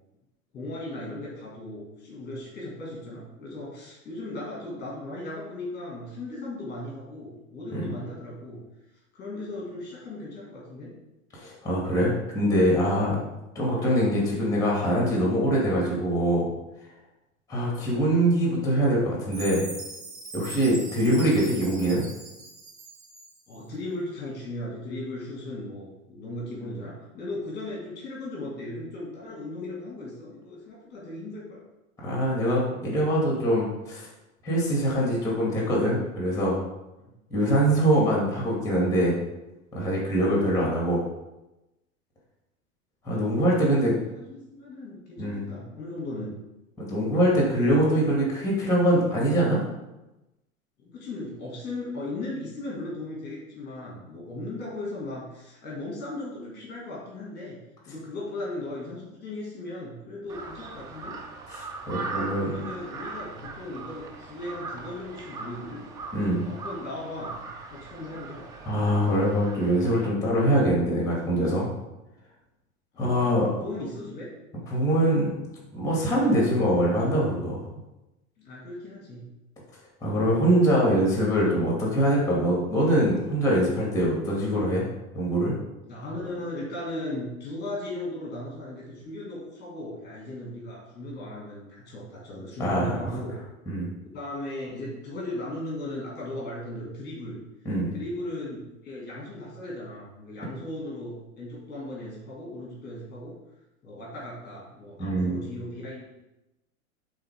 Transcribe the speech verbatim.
공원이나 이런 데 가도 쉬- 우리가 쉽게 접할 수 있잖아. 그래서 요즘 나가도, 나도 많이 나가보니까 뭐 삼대산도 많이 하고 오 대산도 음. 많이 하더라고. 그런 데서 좀 시작하면 괜찮을 것 같은데? 아, 그래? 근데, 아, 좀 걱정된 게 지금 내가 안 한 지 너무 오래돼가지고, 아, 기본기부터 해야 될 것 같은데, 역시 드리블이겠지, 기본기는? 어, 드리블도 당연히 중요하지. 드리블, 슛은 뭐 농구 기본이잖아. 근데 너 그전에 좀 체력은 좀 어때? 요즘 좀 다른 운동이라도 한 거 있어? 이거 생각보다 되게 힘들걸? 아, 내가 이래봐도 좀 헬스 시작한 지 조금 됐거든? 그래서 유산소만 하고 있긴 한데, 어, 사실 근력은 별로 안 하고, 아, 농구할 때 근데, 그래도 하고 있으면은 음, 괜찮겠다. 어느 정도는. 뭐 농구할 때 근력 운동이 그렇게 크게 필요한 건 아니잖아? 그치, 뭐, 없음, 어, 있는, 있으면 물론 도움이 되겠지만, 뭐, 없는다고 해서 막, 아니, 몸싸움 정도 좀 필요할 것 같긴 한데, 그래도 그것보다는 너가 유산소 꾸준히 했으면, 그래도 괜찮을 것 같은데? 그래, 그러면, 그러면은, 우리가 보통 이거 주에 한 두 번 정도씩 모이거든? 음, 어, 한번 나와봐. 같이 한번 해보자. 아, 그래, 그럼 좀 연습을 좀 따로 해야겠는데, 내가 혼자서. 아, 어, 공 있어, 집에? 공은 뭐 사면 되지 뭐 얼마 한다고 그거. 아, 그렇긴 하지. 아 그러면 혼자 연습을 좀 어떻게 해야 될까? 너 너는 혼자 연습할 때 어떤 식으로 해? 농구를? 나는 일단은 두 가지 정도로 나눠서 하는데, 그 준비 운동 꼭 하고, 야, 이제는 우리가 준비 운동 안 하면 다쳐, 다쳐. 그래서 준비 운동 아, 꼭 하고, 음, 그다음에 이제 두 가지로 나누는 거는 아까 너가 말했던 대로 드리블. 음, 드리블은 예, 양손 다 써야 되잖아. 그러니까 양손으로 왼쪽도 한번 연습하고 오른쪽도 연습하고 뭐 왔다 갔다 뭐 앞으로 음. 뒤로 비하인드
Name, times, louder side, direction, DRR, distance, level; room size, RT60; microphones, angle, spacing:
voice 1, 0.5-8.6 9.1-10.9 23.5-31.6 37.0-37.2 44.2-46.4 50.8-57.6 57.9-61.2 62.1-65.8 66.4-68.4 72.9-74.3 78.4-79.2 85.8-93.4 94.0-97.4 97.9-103.4 103.8-106.0, left 1 dB, 25° left, -4 dB, 2.5 m, -37 dB
voice 2, 11.3-13.2 13.5-16.5 17.5-19.7 20.3-22.1 32.0-34.1 34.4-36.6 37.3-39.2 39.7-41.0 43.0-43.9 45.2-45.4 46.8-49.6 61.5-62.5 66.1-66.5 68.6-71.7 73.0-73.5 74.7-75.3 75.7-77.7 80.0-84.8 85.1-85.5 92.6-93.2 93.7-93.9 97.7-97.9 105.0-105.4, right 1 dB, 10° left, -3 dB, 2.4 m, -23 dB
Chime, 19.3-23.6, right 2 dB, 40° right, 2.3 m, -41 dB
Crow, 60.3-70.1, right 4 dB, 10° right, 0.4 m, -40 dB
10.5 x 4.0 x 3.8 m, 0.98 s
figure-of-eight pair, 95°, 42 cm